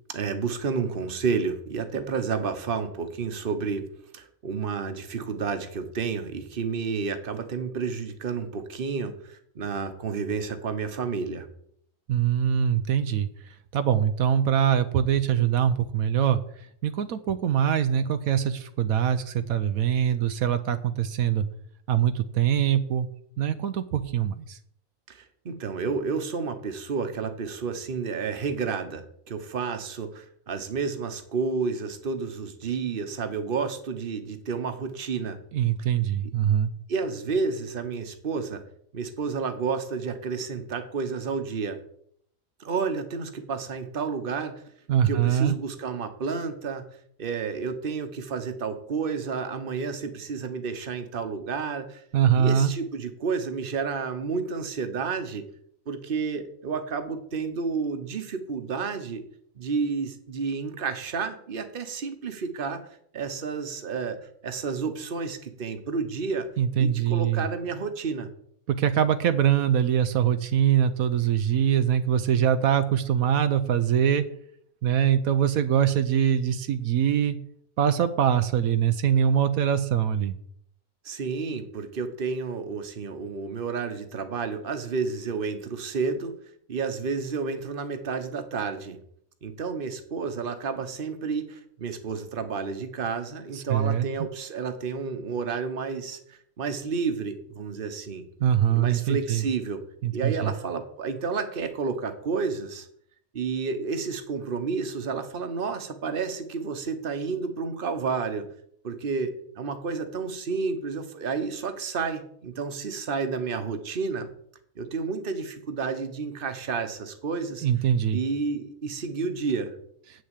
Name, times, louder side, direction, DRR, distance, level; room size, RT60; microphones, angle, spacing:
voice 1, 0.1-3.9 4.1-11.5 25.1-35.4 36.9-38.6 38.9-41.8 42.6-44.6 45.0-46.8 47.2-52.0 52.4-55.5 55.9-59.2 59.5-62.8 63.1-64.2 64.4-66.5 66.8-68.3 81.0-86.3 86.7-89.0 89.4-98.2 98.7-99.8 100.1-102.9 103.3-108.5 108.8-114.3 114.8-117.7 118.1-119.7, right 5 dB, 40° right, 8 dB, 1.2 m, -30 dB
voice 2, 12.1-13.3 13.7-16.4 16.8-21.4 21.9-23.1 23.4-24.6 35.5-36.7 44.9-45.5 52.1-52.7 66.6-67.4 68.7-74.2 74.8-77.4 77.8-80.3 93.6-94.1 98.4-99.4 100.0-100.5 117.6-118.2, right 9 dB, 80° right, 10 dB, 1.1 m, -23 dB
8.2 x 6.4 x 8.2 m, 0.67 s
omnidirectional pair, 1.5 m